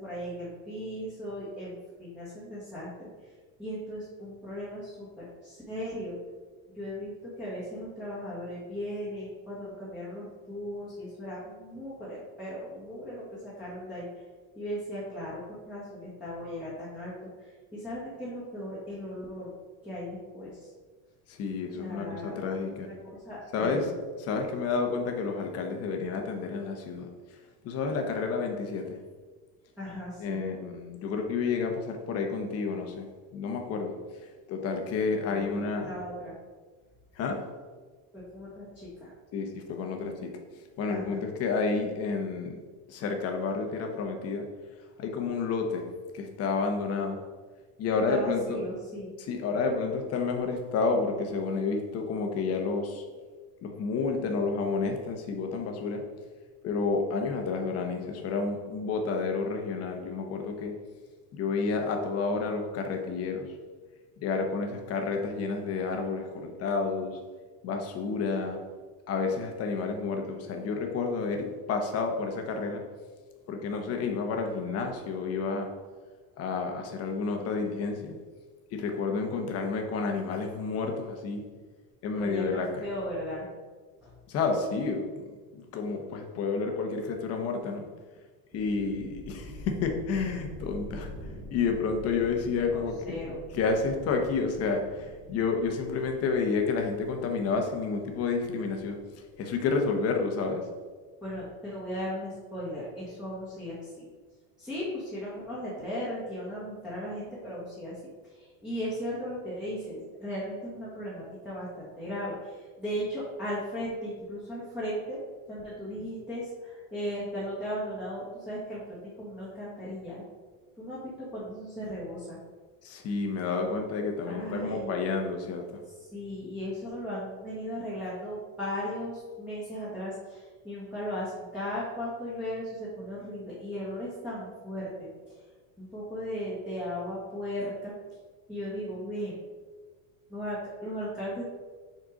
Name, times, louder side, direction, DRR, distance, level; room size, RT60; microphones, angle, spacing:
voice 1, 0.0-3.1 3.6-6.1 6.7-14.1 14.5-19.5 19.8-20.7 21.8-22.8 23.1-23.9 24.3-24.5 29.8-30.4 35.2-36.3 38.1-39.1 40.9-41.2 48.1-49.1 82.2-83.4 84.0-84.1 92.7-93.4 101.2-104.0 104.6-115.2 115.5-120.2 120.8-122.4 124.3-125.1 126.1-135.4 135.8-137.9 138.5-139.4 140.3-141.4, equal, ahead, -11 dB, 1.5 m, -37 dB
voice 2, 21.3-22.9 23.5-23.9 24.2-27.1 27.6-29.0 30.2-34.0 34.5-35.9 37.1-37.4 39.3-42.6 42.9-44.5 45.0-47.2 47.8-48.6 49.3-53.0 53.6-56.0 56.6-60.7 61.3-63.5 64.2-67.2 67.6-68.6 69.1-72.8 73.5-75.7 76.4-78.1 78.7-81.4 82.0-82.8 84.3-85.2 85.5-87.9 88.5-91.1 91.5-99.0 99.4-100.7 122.8-125.8, left 4 dB, 35° left, 3 dB, 1.0 m, -30 dB
sound 1, 88.5-100.0, left 1 dB, 35° right, 2.2 m, -46 dB
6.4 x 4.4 x 5.2 m, 1.4 s
cardioid pair, 165°, 41 cm